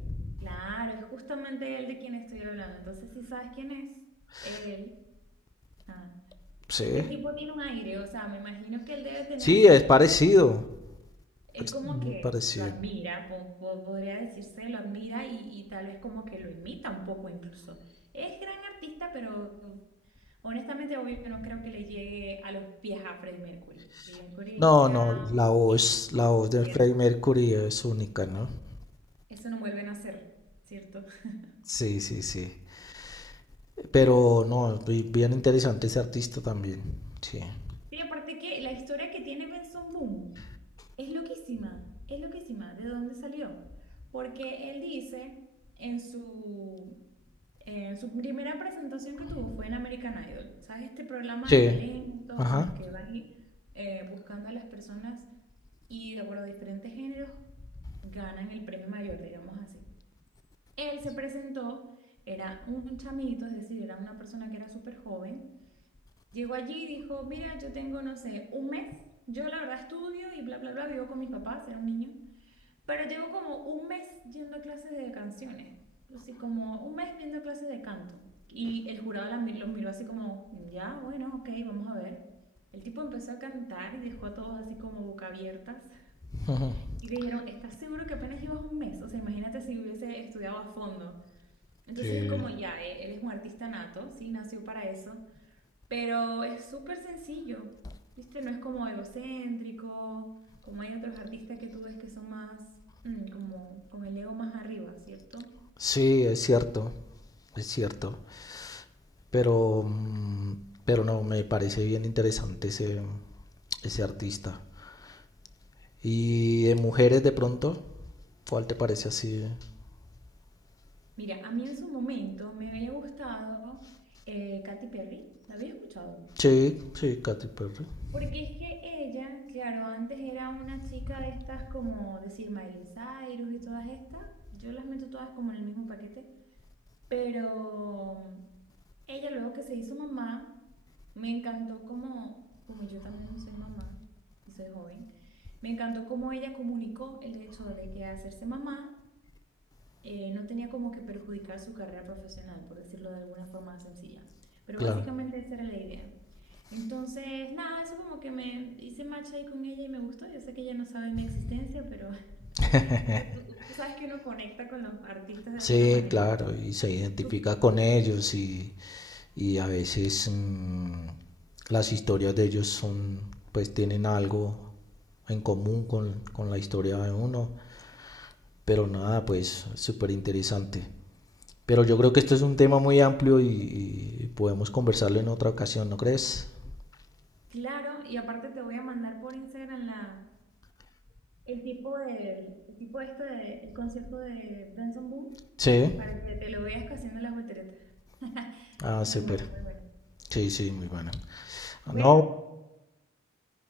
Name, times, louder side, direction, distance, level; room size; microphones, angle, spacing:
voice 1, 0.4-3.9 4.4-4.9 5.9-6.1 6.8-10.1 11.5-17.8 18.1-19.8 20.4-25.9 26.6-27.0 29.3-30.2 30.7-31.5 37.9-40.3 41.0-43.6 44.1-45.4 45.8-47.0 47.6-53.3 53.7-55.2 55.9-57.4 58.0-59.9 60.8-61.8 62.3-65.4 66.3-68.9 69.3-72.2 72.9-75.7 76.1-82.2 82.7-86.0 86.6-91.2 91.9-95.2 95.9-97.7 98.2-100.3 100.6-102.6 103.0-105.5 121.2-123.8 124.3-126.2 128.1-136.3 137.1-138.4 139.1-140.5 141.1-142.4 142.7-144.0 144.5-145.1 145.6-148.9 150.0-154.2 154.7-156.1 156.7-162.2 163.0-166.3 167.2-167.4 187.5-190.2 191.5-195.3 196.0-197.7 198.2-198.8 199.1-199.8 200.4-200.7 201.9-202.2, right 2 dB, 85° right, 1.4 m, -38 dB
voice 2, 6.7-7.0 9.4-10.6 11.9-12.7 23.9-24.2 24.6-28.6 31.7-33.3 33.9-37.6 51.5-51.8 52.4-52.7 86.3-87.0 92.0-92.4 105.8-106.9 107.5-108.8 109.3-110.6 110.9-113.2 113.8-115.2 116.0-117.8 118.5-119.6 126.4-127.9 154.8-155.0 162.6-163.2 163.7-163.8 165.6-171.2 171.7-173.3 173.5-174.6 175.3-178.3 178.7-180.9 181.7-186.4 195.6-196.0 198.8-199.4 200.3-202.2, left 2 dB, 15° left, 0.3 m, -25 dB
13.5 x 5.3 x 5.0 m
head